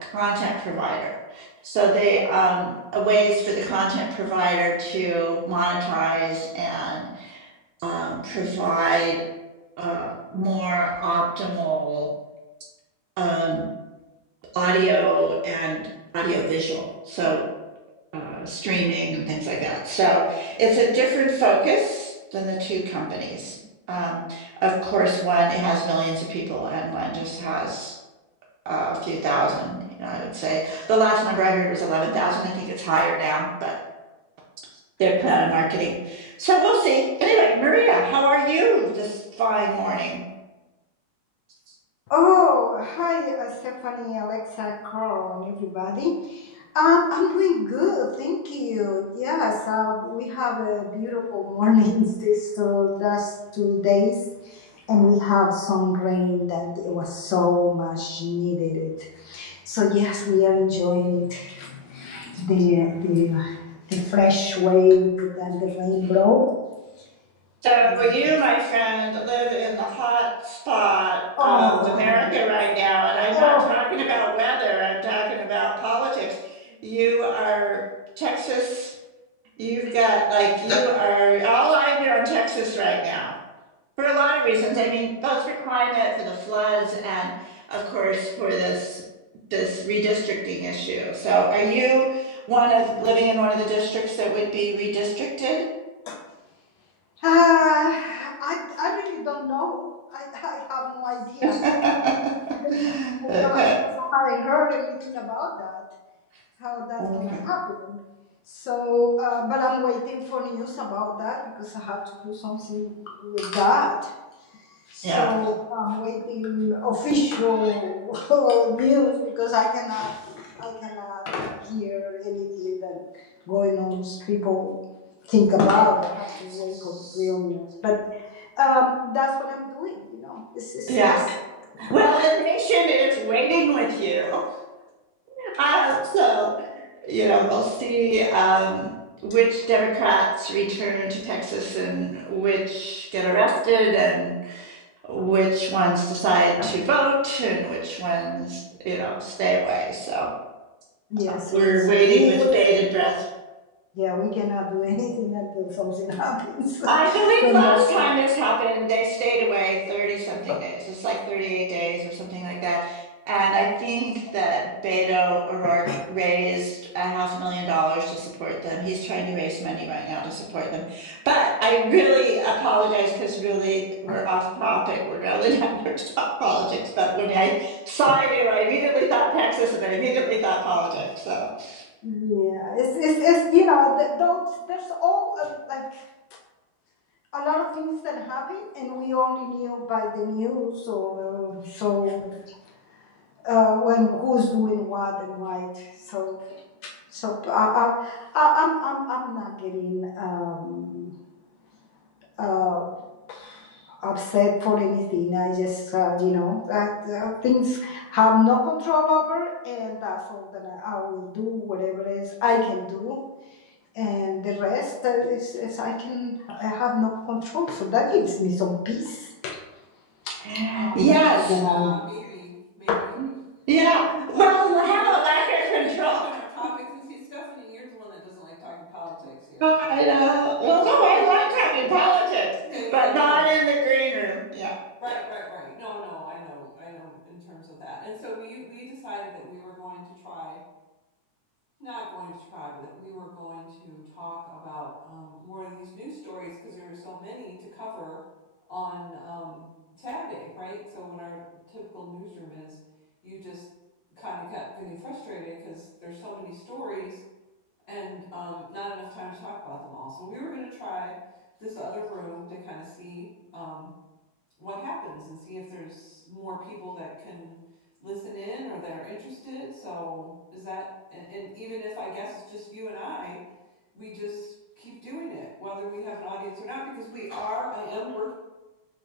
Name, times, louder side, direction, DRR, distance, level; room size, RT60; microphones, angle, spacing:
voice 1, 0.1-7.5 7.8-9.2 9.8-12.1 13.2-13.7 14.5-15.9 16.1-17.4 18.1-23.6 23.9-27.9 28.7-33.8 35.0-40.2 67.6-77.8 78.2-78.9 79.6-83.3 84.0-89.0 89.5-95.7 101.4-103.8 107.0-107.4 115.0-115.3 125.7-125.8 126.5-127.3 130.9-131.2 131.8-134.4 135.3-138.9 139.2-144.8 145.1-150.3 151.5-153.3 156.9-181.8 220.4-221.6 223.2-223.3 223.7-226.2 229.6-234.8, right 3 dB, 80° right, -3 dB, 1.7 m, -22 dB
voice 2, 42.1-66.5 67.9-68.0 71.4-72.4 73.3-73.6 74.0-74.3 80.7-80.8 96.1-96.2 97.2-101.6 102.6-102.9 103.2-105.8 106.6-108.0 108.5-112.9 113.2-114.1 114.9-123.0 123.5-124.7 125.3-131.2 140.8-140.9 146.6-146.7 151.1-152.5 154.0-158.2 160.5-160.6 165.8-166.0 174.1-174.2 182.0-184.4 184.7-186.0 187.3-192.4 193.4-196.6 196.8-201.1 202.4-202.9 203.3-203.7 204.0-213.2 214.0-219.6 220.3-220.6 221.1-221.2 221.5-221.9 222.9-223.0, left 5 dB, 85° left, -2 dB, 2.1 m, -23 dB
voice 3, 220.7-221.1 221.6-223.1 223.8-230.0 230.6-231.9 232.7-233.5 235.0-240.6 241.8-248.2 248.7-249.6 250.0-251.4 251.7-252.8 253.2-253.6 254.2-257.2 257.9-261.1 261.6-263.9 264.6-267.6 268.0-273.4 273.9-278.3, left 1 dB, 70° left, -11 dB, 1.1 m, -37 dB
6.2 x 2.2 x 2.3 m, 1.1 s
omnidirectional pair, 3.7 m